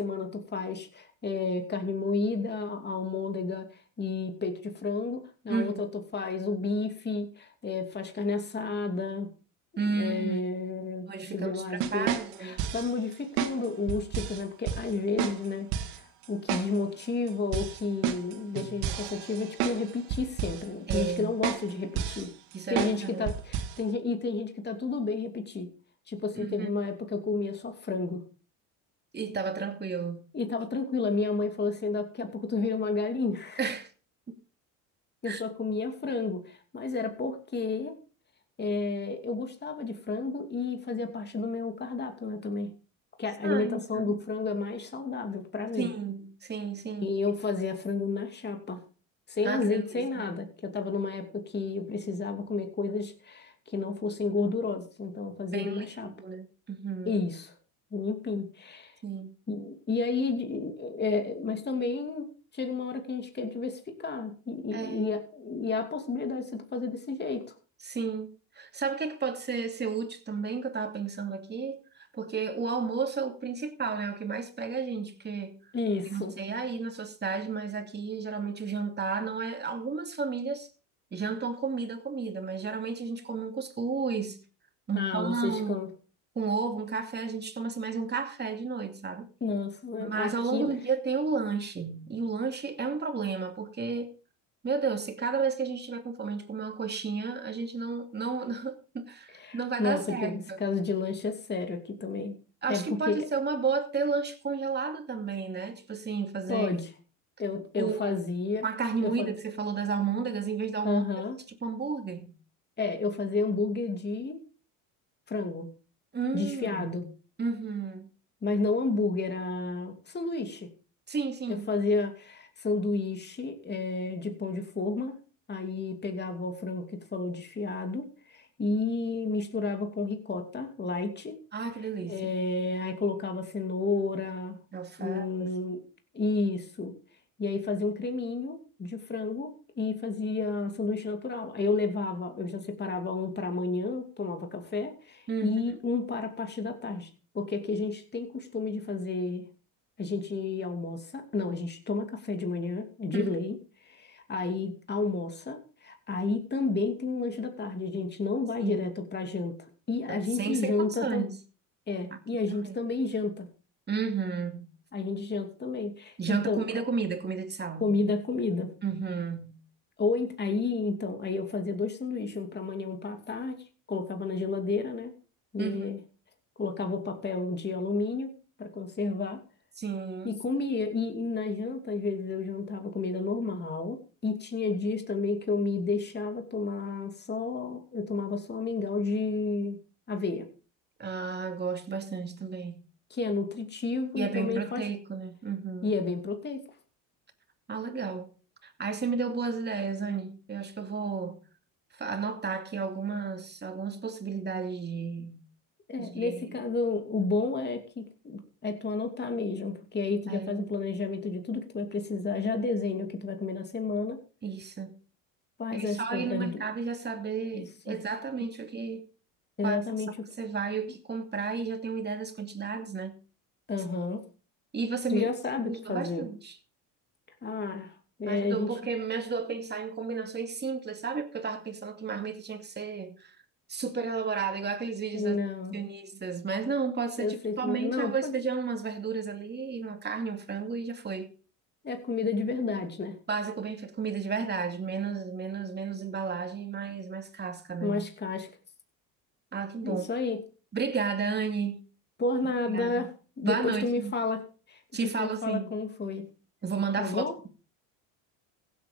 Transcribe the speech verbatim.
semana tu faz é, carne moída, almôndega e peito de frango. Na Hum, outra tu faz o bife, é, faz carne assada, hum, é, deixa eu ver modificamos pra mais o que. carne. Vai modificando os tipos, né? Porque às vezes, né? O que desmotiva ou o que deixa a gente cansativo é tipo repetir sempre, né? Tem gente que não gosta de repetir. Isso é Tem gente que tá. verdade. Tem, gen- e tem gente que tá tudo bem repetir. Tipo assim, teve Uhum. uma época que eu comia só frango. E tava tranquilo. E tava tranquila. Minha mãe falou assim: daqui a pouco tu vira uma galinha. Eu só comia frango. Mas era porque é, eu gostava de frango e fazia parte do meu cardápio, né, também. Porque a Ah, alimentação do então. frango é mais saudável pra mim. Sim, sim, sim. E eu fazia frango na chapa, sem Ah, que azeite, sem delícia. nada. Que eu tava numa época que eu precisava comer coisas que não fossem gordurosas. Então eu fazia Bem na chapa. limpo, né? Uhum. Isso, limpinho. Sim. E, e aí, de- é, mas também chega uma hora que a gente quer diversificar. E, e, É, e há e há a possibilidade de você fazer desse jeito. sim. Sabe o que que pode ser, ser útil também, que eu tava pensando aqui? Porque o almoço é o principal, né? É o que mais pega a gente, porque eu não Isso. sei aí na sua cidade, mas aqui geralmente o jantar não é. Algumas famílias jantam comida, comida, mas geralmente a gente come um cuscuz, um Ah, vocês pão, ficam. um ovo, um café, a gente toma assim mais um café de noite, sabe? Nossa, Mas ao longo aqui. do dia tem o lanche. E o lanche é um problema, porque, meu Deus, se cada vez que a gente tiver com fome a gente comer uma coxinha, a gente não, não, não vai dar Nossa, que esse certo. caso de lanche é sério aqui também. É Acho que pode ser porque uma boa ter lanche congelado também, né? Tipo assim, fazer pode. Eu, eu o, com a fazia. carne Eu moída que fa... você falou das almôndegas, em vez da almôndega, faz Aham. tipo hambúrguer. É, eu fazia hambúrguer de frango, Hum, desfiado. uhum. Mas não hambúrguer, era sanduíche. Sim, Eu sim. fazia sanduíche, é, de pão de forma, aí pegava o frango que tu falou desfiado e misturava com ricota light, Ah, que delícia. é, aí colocava cenoura, Alface. hum, isso, e aí fazia um creminho de frango e fazia sanduíche natural. Aí eu levava, eu já separava um para amanhã, tomava café, e Uhum. um para a parte da tarde, porque aqui a gente tem costume de fazer. A gente almoça, não, a gente toma café de manhã, é de Uhum. lei, aí almoça, aí também tem um lanche da tarde, a gente não vai Sim. direto pra janta. E a É, sem, gente sem janta, tam, condições. é, e Aqui a gente também. também janta, Uhum. a gente janta também. Janta Então, comida, comida, comida de sal. comida, é comida. Uhum. Ou en- aí, então, aí eu fazia dois sanduíches, um para manhã, um para tarde, colocava na geladeira, né? Uhum. E colocava o papel de alumínio para conservar. Sim. E comia, e, e na janta, às vezes eu jantava comida normal, e tinha dias também que eu me deixava tomar só, eu tomava só mingau de aveia, Ah, gosto bastante também. que é nutritivo E é e bem também faz, proteico, né? e Uhum. é bem proteico. Ah, legal. Aí você me deu boas ideias, Anne. Eu acho que eu vou fa- anotar aqui algumas, algumas possibilidades de, É, nesse de... caso, o bom é que é tu anotar mesmo, porque aí tu já faz um É, planejamento de tudo que tu vai precisar, já desenha o que tu vai comer na semana, isso. É faz as só ir no compras do, mercado e já saber isso, exatamente o que, qual é a estação exatamente que o que, você vai, o que comprar e já ter uma ideia das quantidades, né? aham, E você tu já me sabe o que ajudou fazer. bastante. Ah, é, a Ajudou porque gente, me ajudou a pensar em combinações simples, sabe? Porque eu tava pensando que marmita tinha que ser super elaborada, igual aqueles vídeos das não, nutricionistas. Mas não, pode ser eu tipo sei como é, somente não, arroz, pode, feijão, umas verduras ali, uma carne, um frango e já foi. é comida de verdade, né? Básico, bem feito, comida de verdade, menos, menos, menos embalagem e mais, mais casca, né? Mais casca, Ah, que é isso bom. aí. Obrigada, Anne. Por Obrigada. nada, Boa depois tu me noite. fala, Te depois tu me falo fala assim. como foi, Eu vou mandar tá bom? foto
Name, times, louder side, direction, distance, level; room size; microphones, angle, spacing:
voice 1, 0.0-5.9 6.1-9.3 9.7-11.1 11.3-12.1 12.4-22.3 22.7-25.7 26.1-28.2 30.3-33.6 35.2-37.9 38.6-42.7 43.2-45.9 47.0-48.8 49.3-56.1 57.1-57.5 57.9-58.9 59.5-67.5 75.7-76.3 84.9-85.9 89.4-90.7 99.4-102.4 102.7-103.3 106.5-106.8 107.4-108.7 109.0-109.3 110.8-111.4 112.8-114.4 115.3-115.7 116.3-117.0 118.4-120.7 121.5-125.2 125.5-131.4 132.1-134.6 135.0-135.8 136.1-136.9 137.4-147.1 147.3-149.4 150.0-153.6 153.8-159.5 159.9-161.2 161.9-163.5 164.9-166.8 167.8-168.7 170.0-173.6 173.9-175.1 175.5-176.0 176.6-178.3 178.6-179.4 180.2-189.8 190.1-190.5 193.1-194.9 195.8-196.6 205.9-214.2 215.6-216.6 217.5-218.0 219.6-220.1 223.7-224.2 225.1-226.3 227.4-227.9 228.2-228.7 235.1-235.8 237.2-238.3 241.8-243.1 247.8-248.5 249.8-250.4 252.2-253.1 253.4-254.4 254.7-256.2 257.0-257.3, left 4 dB, 25° left, 2.9 m, -31 dB
voice 2, 5.5-5.8 9.8-10.4 11.1-12.6 20.9-21.3 22.5-23.3 26.4-26.7 29.1-30.2 33.6-33.9 34.3-34.4 35.3-35.4 43.4-44.1 45.8-47.1 49.4-50.2 55.5-57.2 59.0-59.3 64.7-65.1 67.8-68.3 68.6-75.6 76.0-80.7 81.1-84.4 84.9-85.8 86.4-89.3 90.0-94.1 94.6-100.6 102.6-106.7 107.8-108.1 108.6-111.0 111.6-112.3 116.1-117.0 117.4-118.1 121.1-121.7 131.5-132.3 134.7-135.5 145.3-145.6 153.1-153.4 158.6-158.9 160.1-161.4 162.1-162.2 162.6-162.8 163.9-164.7 166.2-168.0 168.8-169.6 175.6-175.8 179.8-180.4 191.0-192.8 194.1-195.9 197.7-198.3 198.6-201.4 201.9-205.4 206.0-206.5 210.3-210.7 214.4-215.0 215.7-219.0 219.6-219.8 220.4-223.2 224.7-225.3 225.6-226.6 228.3-233.4 233.7-235.4 235.7-241.3 243.3-248.0 249.5-250.1 250.7-251.8 252.7-253.1 253.4-254.2 254.9-255.7 256.6-257.5, right 5 dB, 25° right, 2.5 m, -32 dB
sound 1, 11.8-12.9 13.4-13.6 13.9-14.4 14.7-14.8 15.2-15.4 15.7-16.0 16.5-16.7 17.0-17.1 17.5-19.8 20.1-20.6 20.9-21.2 21.4-21.7 22.0-22.3 22.8-23.0 23.3-23.8, right 9 dB, 75° right, 2.3 m, -30 dB
16.0 x 8.5 x 5.2 m
supercardioid pair, 100°, 39 cm